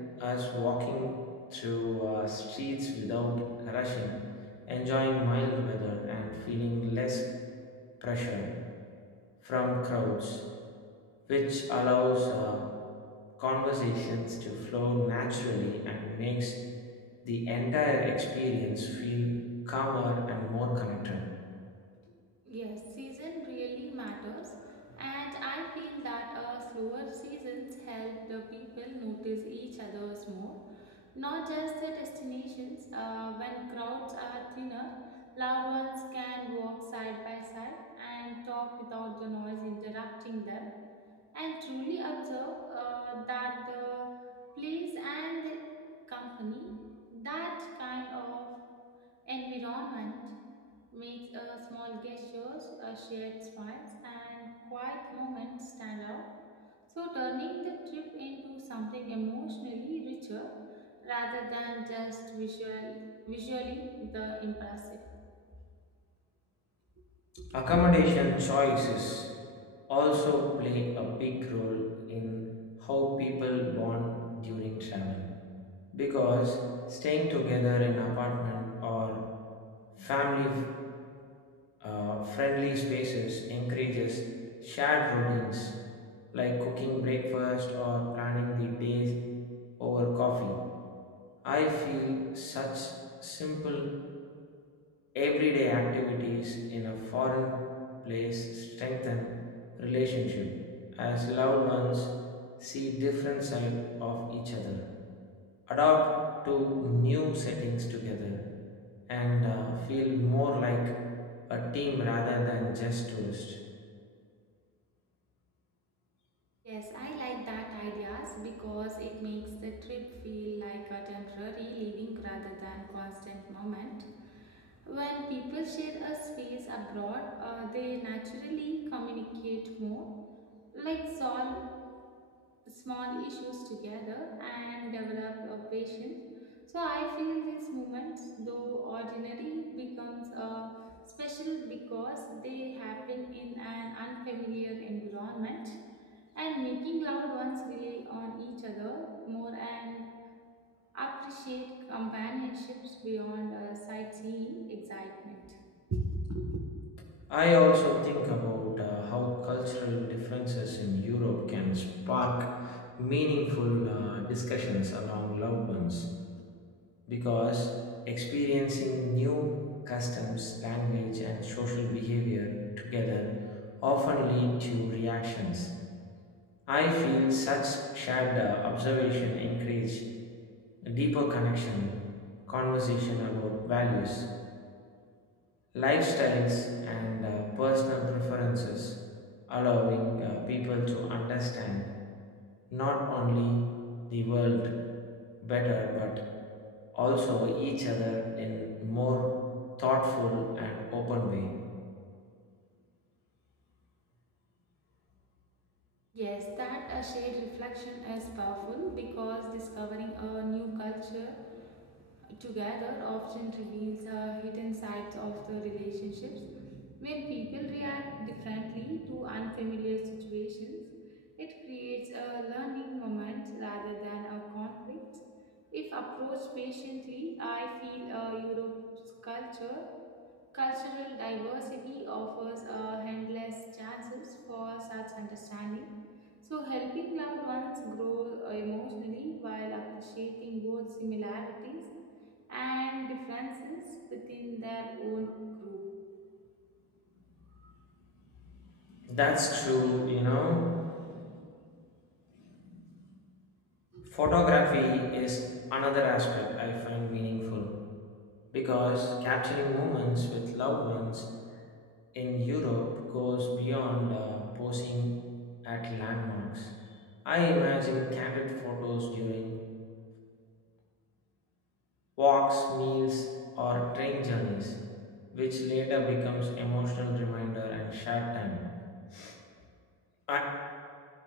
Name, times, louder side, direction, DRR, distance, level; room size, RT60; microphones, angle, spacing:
voice 1, 0.2-1.1 1.5-4.2 4.7-7.2 8.0-8.5 9.4-10.4 11.3-12.6 13.4-16.5 17.2-19.3 19.7-21.2 67.5-69.3 69.9-71.8 72.1-72.4 72.8-75.2 75.9-76.6 76.9-79.2 80.0-80.6 81.8-84.2 84.6-85.7 86.3-89.1 89.8-90.5 91.4-92.9 93.2-93.9 95.1-97.6 98.0-99.3 99.8-100.5 101.0-102.1 102.6-104.8 105.7-106.1 106.4-108.4 109.1-110.9 111.5-113.6 157.3-166.1 167.1-167.7 168.1-169.5 169.9-173.3 173.8-175.7 176.7-180.0 180.8-181.9 182.5-184.2 185.7-188.9 189.5-191.8 192.7-193.6 194.1-194.7 195.4-196.1 196.9-199.3 199.8-201.5 249.0-251.3 252.7-253.0 254.1-255.4 255.7-257.7 258.5-261.2 262.1-265.1 265.6-266.7 267.2-269.5 272.2-273.2 273.6-274.7 275.3-278.6 279.1-279.3 280.3-280.4, left 2 dB, 85° left, 0 dB, 1.4 m, -30 dB
voice 2, 22.5-40.7 41.3-44.2 44.5-45.7 46.1-46.7 47.1-48.5 49.3-50.2 50.9-56.3 57.0-60.5 61.0-63.0 63.3-65.0 67.4-67.6 116.6-130.1 130.7-131.7 132.7-136.2 136.4-140.8 141.2-145.8 146.3-150.1 150.9-155.6 155.9-156.6 206.1-220.8 221.4-225.0 225.7-228.7 229.2-229.9 230.5-235.9 236.5-241.8 242.5-245.9 247.6-247.7 249.5-250.0 253.9-254.1, right 2 dB, 35° right, 1 dB, 1.8 m, -38 dB
12.5 x 10.0 x 2.2 m, 2.2 s
hypercardioid pair, 50°, 47 cm